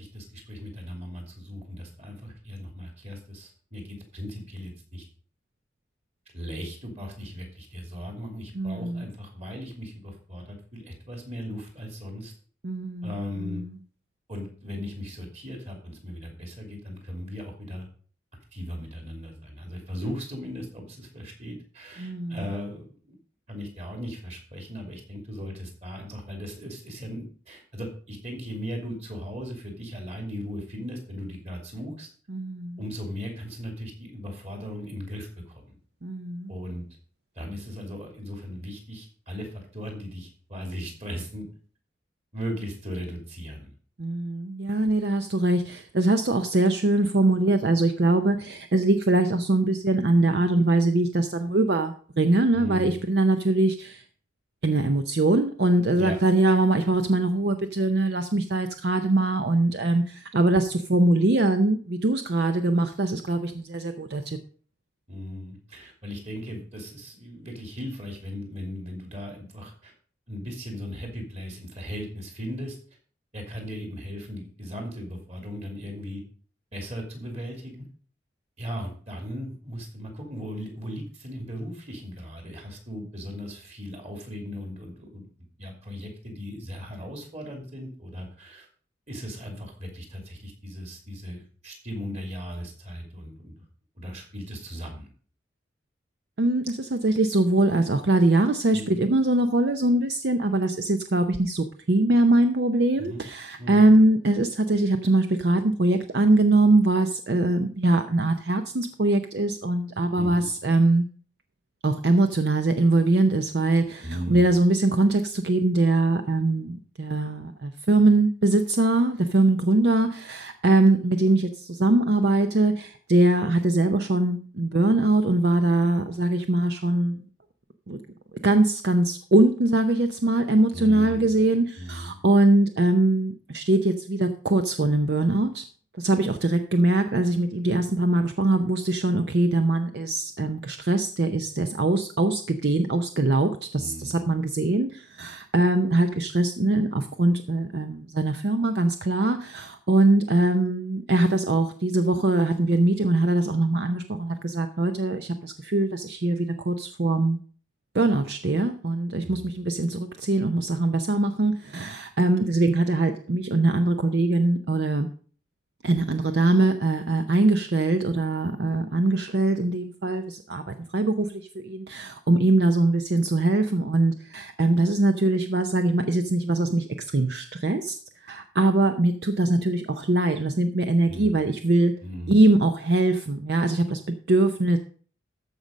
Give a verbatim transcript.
das Gespräch mit deiner Mama zu suchen, dass du einfach ihr nochmal erklärst, dass mir geht es prinzipiell jetzt nicht schlecht, du brauchst nicht wirklich dir Sorgen machen. Ich brauche mhm. einfach, weil ich mich überfordert fühle, etwas mehr Luft als sonst. Mhm. Ähm, und wenn ich mich sortiert habe und es mir wieder besser geht, dann können wir auch wieder aktiver miteinander sein. Also ich versuche es zumindest, ob es es versteht. Mhm. Äh, kann ich dir auch nicht versprechen, aber ich denke, du solltest da einfach, weil das ist, ist ja, also ich denke, je mehr du zu Hause für dich allein die Ruhe findest, wenn du die gerade suchst, mhm. umso mehr kannst du natürlich die Überforderung in den Griff bekommen. Mhm. Und dann ist es also insofern wichtig, alle Faktoren, die dich quasi stressen, möglichst zu reduzieren. Ja, nee, da hast du recht. Das hast du auch sehr schön formuliert. Also ich glaube, es liegt vielleicht auch so ein bisschen an der Art und Weise, wie ich das dann rüberbringe, ne? Weil ich bin dann natürlich in der Emotion und äh, sagt Ja. dann, ja, Mama, ich brauche jetzt meine Ruhe, bitte, ne, lass mich da jetzt gerade mal. Und ähm, aber das zu formulieren, wie du es gerade gemacht hast, ist, glaube ich, ein sehr, sehr guter Tipp. Mhm. Weil ich denke, das ist wirklich hilfreich, wenn, wenn, wenn du da einfach ein bisschen so ein Happy Place im Verhältnis findest. Der kann dir eben helfen, die gesamte Überforderung dann irgendwie besser zu bewältigen. Ja, und dann musst du mal gucken, wo, li- wo liegt es denn im Beruflichen gerade? Hast du besonders viel aufregende und, und, und ja, Projekte, die sehr herausfordernd sind? Oder ist es einfach wirklich tatsächlich dieses, diese Stimmung der Jahreszeit und, und oder spielt es zusammen? Ähm, Es ist tatsächlich sowohl als auch. Klar, die Jahreszeit spielt Mhm. immer so eine Rolle, so ein bisschen, aber das ist jetzt, glaube ich, nicht so primär mein Problem. Mhm. Mhm. Ähm, es ist tatsächlich, ich habe zum Beispiel gerade ein Projekt angenommen, was äh, ja eine Art Herzensprojekt ist und aber Mhm. was ähm, auch emotional sehr involvierend ist, weil, um dir da Mhm. so ein bisschen Kontext zu geben, der, ähm, der äh, Firmenbesitzer, der Firmengründer, ähm, mit dem ich jetzt zusammenarbeite, der hatte selber schon einen Burnout und war da, sage ich mal, schon ganz, ganz unten, sage ich jetzt mal, emotional Mhm. gesehen Mhm. und ähm, steht jetzt wieder kurz vor einem Burnout. Das habe ich auch direkt gemerkt, als ich mit ihm die ersten paar Mal gesprochen habe, wusste ich schon, okay, der Mann ist ähm, gestresst, der ist, der ist aus, ausgedehnt, ausgelaugt, das, das hat man gesehen. Ähm, halt gestresst, ne, aufgrund äh, ähm, seiner Firma, ganz klar. Und ähm, er hat das auch, diese Woche hatten wir ein Meeting und hat er das auch nochmal angesprochen und hat gesagt, Leute, ich habe das Gefühl, dass ich hier wieder kurz vorm Burnout stehe und ich muss mich ein bisschen zurückziehen und muss Sachen besser machen. Ähm, deswegen hat er halt mich und eine andere Kollegin oder eine andere Dame äh, äh, eingestellt oder äh, angestellt in dem Fall. Wir arbeiten freiberuflich für ihn, um ihm da so ein bisschen zu helfen. Und ähm, das ist natürlich was, sage ich mal, ist jetzt nicht was, was mich extrem stresst, aber mir tut das natürlich auch leid und das nimmt mir Energie, weil ich will Mhm. ihm auch helfen. Ja, also ich habe das Bedürfnis,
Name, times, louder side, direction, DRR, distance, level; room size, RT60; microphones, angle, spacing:
voice 1, 0.0-5.0 6.3-12.3 13.0-13.7 14.3-17.9 18.5-23.2 23.5-32.1 32.8-35.8 36.5-36.8 37.3-41.5 42.3-43.7 52.5-53.0 55.9-56.2 65.1-69.9 70.3-72.8 73.3-76.2 76.7-77.8 78.6-85.3 85.6-88.7 89.1-93.5 93.9-95.1 98.7-98.9 103.0-103.2 103.6-103.8 110.2-110.5 114.0-114.5 130.7-131.3 131.7-132.2 143.8-144.1 159.2-159.4 181.1-181.3 182.0-182.4, equal, 35° right, 2 dB, 2.8 m, -37 dB
voice 2, 8.6-9.1 12.6-13.7 22.0-22.4 32.3-32.8 36.0-36.5 44.0-54.0 54.6-64.4 96.4-111.1 111.8-127.2 127.9-128.0 128.4-135.6 136.0-157.4 157.9-165.1 165.8-181.9 182.3-184.8, right 2 dB, 60° right, 8 dB, 0.6 m, -22 dB
13.5 x 5.3 x 5.2 m, 0.44 s
head